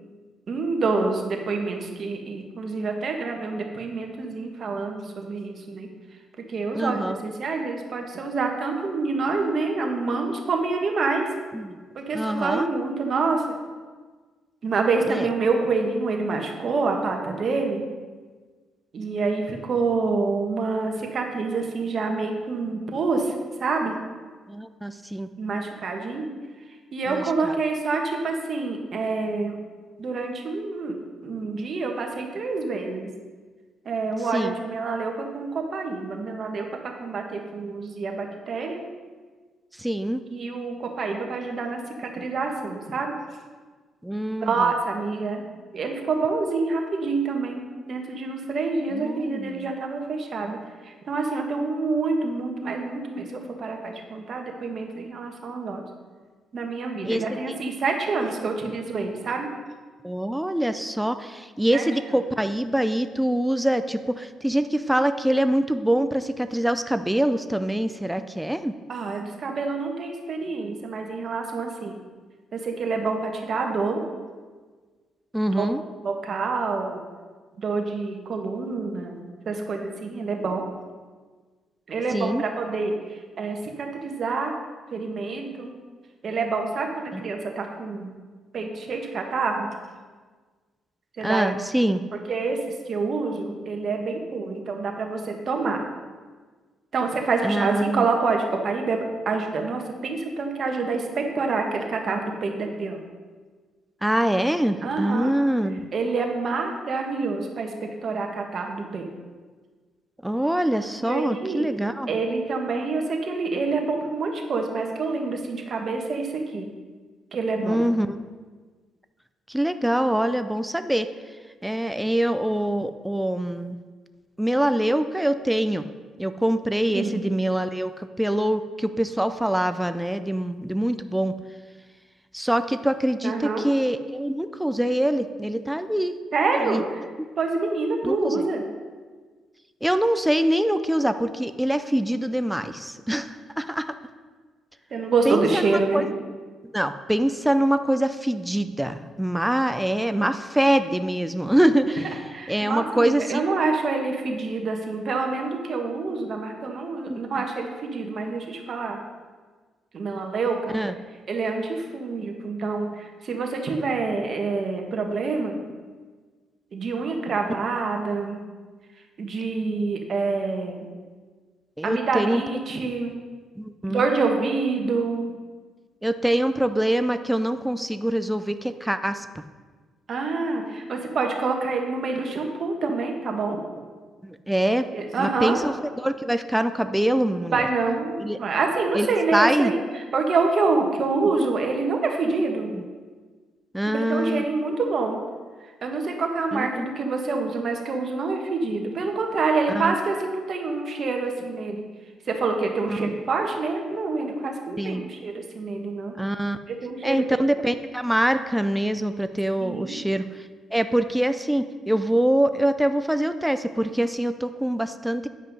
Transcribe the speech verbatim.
Um dos depoimentos que, inclusive, até gravei um depoimentozinho falando sobre isso, né? Porque os óleos Aham. essenciais, eles podem ser usados tanto em nós, né, humanos, como em animais. Porque se usarem Aham. muito, nossa. Uma vez também o É. meu coelhinho, ele machucou a pata dele. E aí ficou uma cicatriz assim, já meio com um pus, sabe? Ah, sim. Machucadinho. E eu Machucado. coloquei só, tipo assim, é, durante um, um dia eu passei três vezes. É, o óleo de Sim, melaleuca com copaíba. Melaleuca para combater pus e a bactéria. sim. E o copaíba para ajudar na cicatrização, sabe? Uhum. Nossa, amiga. Ele ficou bonzinho rapidinho também. Dentro de uns três dias a ferida dele já Hum. estava fechada. Então, assim, eu tenho muito, muito, mas muito mesmo. Se eu for parar para te contar, depoimentos em relação aos óleos na minha vida. Já Esse tem, de, assim, sete anos que eu utilizo ele, sabe? olha só. E esse de Sete anos. copaíba aí tu usa, tipo, tem gente que fala que ele é muito bom para cicatrizar os cabelos também. Será que é? Ah, dos cabelos eu não tenho experiência, mas em relação, assim, eu sei que ele é bom para tirar a dor, dor Uhum. local, dor de coluna, essas coisas assim, ele é bom. Ele é bom para Sim. poder é, cicatrizar ferimento. Ele é bom, sabe quando a criança tá com o peito cheio de catarro? Você dá Ah, ele. sim. Porque esses que eu uso, ele é bem puro, então dá para você tomar. Então você faz um chazinho, Ah, coloca o óleo de copaíba, ajuda. Nossa, pensa o tanto que ajuda a expectorar aquele catarro do peito da criança. ah é? Aham. Ah, Ele é maravilhoso para expectorar catarro do peito. olha E só, que aí, legal. ele também, eu sei que ele, ele é bom para um monte de coisa, mas que eu lembro assim de cabeça é esse aqui, que ele é bom. Uhum. Que legal, olha, bom saber. É, eu, o, o melaleuca eu tenho. Eu comprei esse de Sim. melaleuca pelo que o pessoal falava, né? De, de muito bom. Só que tu acredita que Aham. eu nunca usei ele? Ele tá ali, tá ali. Sério? Pois menina, tu Nunca usei. usa. Eu não sei nem no que usar, porque ele é fedido demais. Você não gostou do Pensa numa cheiro, coisa. né? Não, pensa numa coisa fedida. Má, é, má fede mesmo. É uma Nossa, coisa amiga, eu não assim. acho ele fedido assim, pelo menos do que eu uso da marca, eu não, não acho ele fedido, mas deixa eu te falar. O melaleuca, Ah, ele é antifúngico, então se você tiver é, problema de unha cravada, de é, eu tenho um, pro- amidalite, dor de Uhum. ouvido. Eu tenho um problema que eu não consigo resolver, que é caspa. Ah, você pode colocar ele no meio do shampoo também, tá bom? É, É, mas pensa o Aham. fedor que vai ficar no cabelo, Vai mulher. não. Ele, Assim, não ele sei, né? Eu sai. sei. Porque o que eu, que eu uso, ele não é fedido. Ele tem um Ah, cheirinho muito bom. Eu não sei qual que é a marca do que você usa, mas o que eu uso não é fedido. Pelo contrário, ele quase ah, que assim não tem um cheiro assim nele. Você falou que ele tem um cheiro ah, forte, né? Não, ele quase que não tem um sim. cheiro assim nele, não. Ah, Ele tem um é, cheiro então bem depende da marca mesmo para ter o, o cheiro. sim. É porque assim, eu vou, eu até vou fazer o teste, porque assim eu tô com bastante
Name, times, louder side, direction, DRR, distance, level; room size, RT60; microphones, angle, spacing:
voice 1, 0.5-5.9 6.5-11.3 11.9-13.6 14.6-17.8 18.9-23.3 23.6-24.0 25.4-26.3 26.9-29.5 30.0-30.9 31.2-33.1 33.8-38.8 40.3-43.1 44.4-45.5 45.7-55.8 56.5-59.5 61.7-61.9 68.9-72.0 72.5-74.0 75.6-75.7 76.0-77.0 77.6-80.6 81.9-84.5 84.9-85.7 86.2-88.1 88.5-89.7 91.2-91.5 92.3-95.8 96.9-103.0 104.8-105.3 105.9-109.1 111.0-111.7 112.1-116.7 117.3-117.8 126.9-127.2 133.2-133.6 136.3-137.0 137.4-138.6 144.9-146.0 152.3-159.0 159.9-160.7 161.3-165.6 166.7-168.4 169.2-170.9 171.8-173.1 173.8-175.3 180.1-183.6 184.9-185.6 187.5-192.7 193.9-195.2 195.6-201.8 202.3-206.1 206.7-207.3 209.6-210.0, right 4 dB, 50° right, 2 dB, 1.4 m, -27 dB
voice 2, 6.7-7.2 11.5-11.8 12.1-12.7 15.1-15.3 24.5-25.3 27.1-27.6 34.3-34.5 39.8-40.2 44.0-44.7 48.9-49.7 57.0-57.2 58.6-58.7 60.0-68.7 75.3-75.8 82.1-82.4 87.1-87.2 91.2-92.0 97.4-98.1 104.0-105.9 110.2-112.2 117.6-118.2 119.5-121.1 121.6-123.8 124.4-125.8 126.2-131.3 132.3-136.2 136.5-136.8 138.0-138.3 139.8-143.9 145.3-146.0 146.6-152.1 152.5-153.4 157.1-157.2 160.7-160.9 171.8-172.4 173.6-174.1 176.0-179.3 184.2-184.9 185.2-185.7 186.0-187.7 188.2-188.4 188.9-189.7 192.7-192.8 193.7-194.4 196.5-196.9 199.7-199.9 202.9-203.1 204.8-205.0 206.2-206.6 207.0-210.2 210.7-215.3, right 1 dB, 5° right, 9 dB, 0.5 m, -24 dB
9.7 x 5.5 x 5.4 m, 1.4 s
cardioid pair, 90°, 0 cm